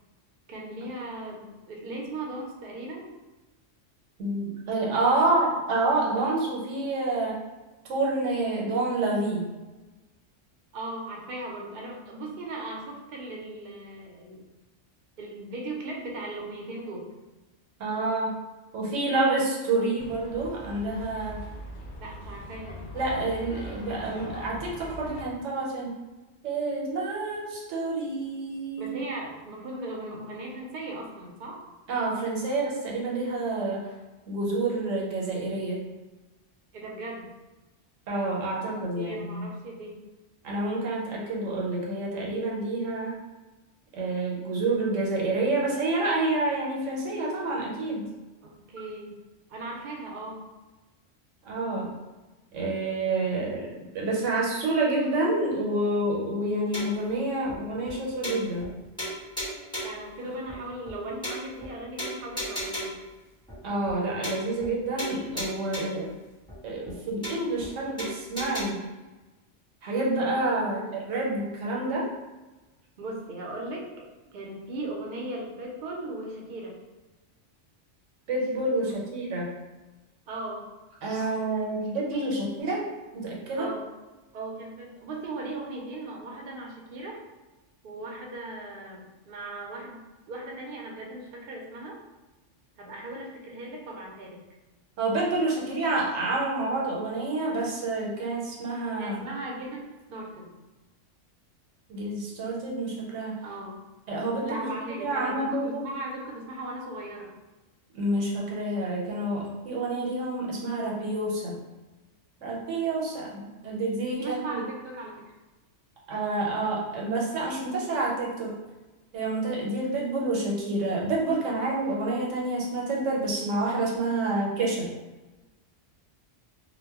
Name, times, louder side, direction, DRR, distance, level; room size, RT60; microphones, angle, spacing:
voice 1, 0.5-3.1 10.7-14.4 15.2-17.1 22.0-22.9 28.8-31.6 36.7-37.3 38.9-40.0 48.4-49.1 49.5-50.5 59.8-63.0 70.6-70.9 73.0-74.1 74.3-76.8 80.3-80.7 83.6-83.8 84.3-87.2 87.8-92.0 92.8-94.4 99.0-100.5 103.4-103.8 104.4-107.3 114.1-115.2, right 2 dB, 60° right, -1 dB, 0.6 m, -38 dB
voice 2, 4.2-7.4 7.9-9.5 17.8-18.4 18.7-21.4 22.9-25.9 26.4-29.1 31.9-33.8 34.3-35.8 38.1-39.5 40.4-43.2 43.9-48.0 51.4-51.9 52.5-58.7 63.6-66.1 66.6-68.8 69.8-72.1 78.3-79.6 81.0-82.8 83.1-83.7 95.0-99.3 101.9-103.4 104.1-105.8 107.9-111.6 112.4-114.6 116.1-118.5 119.1-124.9, right 2 dB, 90° right, -3 dB, 1.0 m, -28 dB
sound 1, 20.0-25.2, left 1 dB, 55° left, 0.6 m, -41 dB
sound 2, 56.7-57.1 57.5-57.6 57.9-58.0 58.2-58.7 59.0-60.0 60.5-60.6 60.9-61.0 61.2-61.7 62.0-63.1 63.5-63.6 63.9-64.0 64.2-64.7 65.0-66.1 66.5-66.6 66.9-67.0 67.2-67.7 68.0-68.6, equal, 5° left, 0.9 m, -35 dB
2.2 x 2.1 x 3.4 m, 1.1 s
omnidirectional pair, 1.2 m